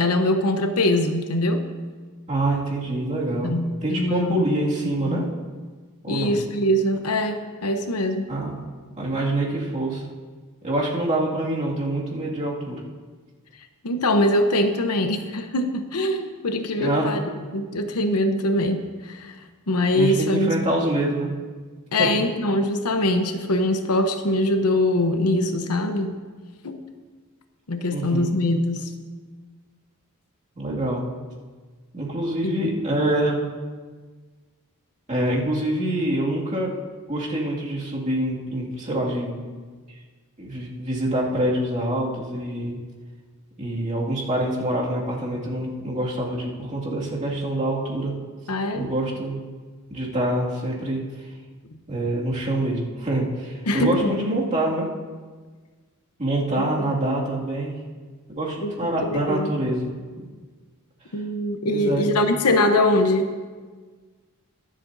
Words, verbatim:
Ela é o meu contrapeso, entendeu? Ah, entendi, legal. Então, Tem tem tipo uma uma. polia em cima, né? Ou não? Isso, isso. É, é isso mesmo. Ah, eu imaginei que fosse. Eu acho que não dava pra mim, não. Tenho muito medo de altura. Então, mas eu tenho também. Por incrível que Ah, pareça, eu tenho medo também. a gente Mas tem que foi um enfrentar os esporte. medos, né? É, então, justamente, foi um esporte que me ajudou nisso, sabe? Na questão dos Uhum, medos. legal. Inclusive, é, é, inclusive, eu nunca gostei muito de subir em, em, sei lá, de vi- visitar prédios altos e, e alguns parentes moravam em apartamento, eu não, não gostava de, por conta dessa questão da altura. Ah, Eu é? gosto de estar sempre é, no chão mesmo. Eu gosto muito de montar, né? Montar, nadar também. Eu gosto muito da, na- da natureza. Hum, Pois E, e é. geralmente você nada onde?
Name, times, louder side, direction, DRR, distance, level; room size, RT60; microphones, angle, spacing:
voice 1, 0.0-1.7 3.4-4.4 4.8-5.3 6.1-8.3 13.8-17.2 17.5-18.8 19.1-19.3 19.7-20.5 21.9-26.1 26.6-26.7 27.7-28.9 32.4-32.7 48.5-48.9 53.7-54.0 58.6-58.7 59.0-59.5 61.1-63.3, left 1 dB, 90° left, 7 dB, 0.9 m, -22 dB
voice 2, 2.3-5.3 6.0-6.4 8.3-8.6 9.0-10.0 10.6-12.8 16.8-17.1 19.9-21.3 22.0-22.1 27.9-28.3 30.6-31.1 31.9-33.3 35.1-36.7 37.1-39.3 39.9-40.0 40.4-42.8 43.6-48.1 48.7-49.4 49.9-51.3 51.9-54.9 56.2-57.8 58.3-60.3 61.6-62.0, right 1 dB, 35° right, -4 dB, 2.2 m, -25 dB
22.5 x 7.5 x 2.7 m, 1.4 s
head